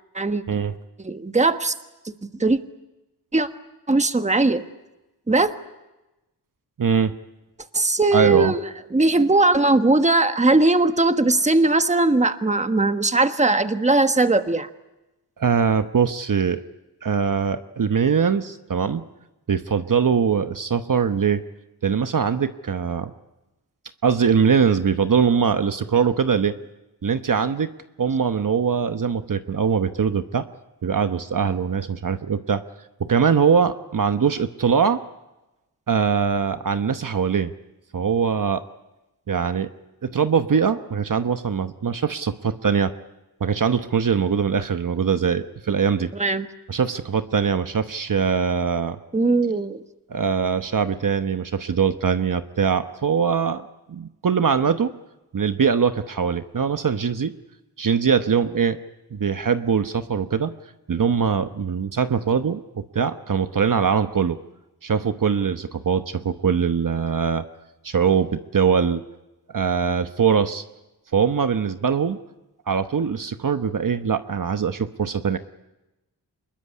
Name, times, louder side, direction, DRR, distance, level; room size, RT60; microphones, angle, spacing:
voice 1, 1.0-1.7 2.2-2.6 3.3-3.5 3.9-4.6 5.3-5.5 7.7-8.6 8.9-14.7 46.1-46.5 49.1-49.8, right 2 dB, 15° right, 9 dB, 1.3 m, -19 dB
voice 2, 6.8-7.1 8.1-8.5 15.4-16.6 17.0-19.0 19.5-21.4 21.8-23.1 24.0-26.5 27.0-27.7 28.0-30.5 30.8-32.6 33.0-35.0 35.9-37.5 37.9-38.6 39.3-39.7 40.0-42.9 43.4-46.1 46.7-49.0 50.1-54.9 55.3-57.3 57.8-58.8 59.1-60.5 60.9-64.4 64.8-67.4 67.8-69.0 69.5-70.6 71.1-72.2 72.7-75.4, right 6 dB, 50° right, 9 dB, 1.0 m, -22 dB
26.0 x 21.5 x 9.8 m, 1.0 s
wide cardioid pair, 110°, 40 cm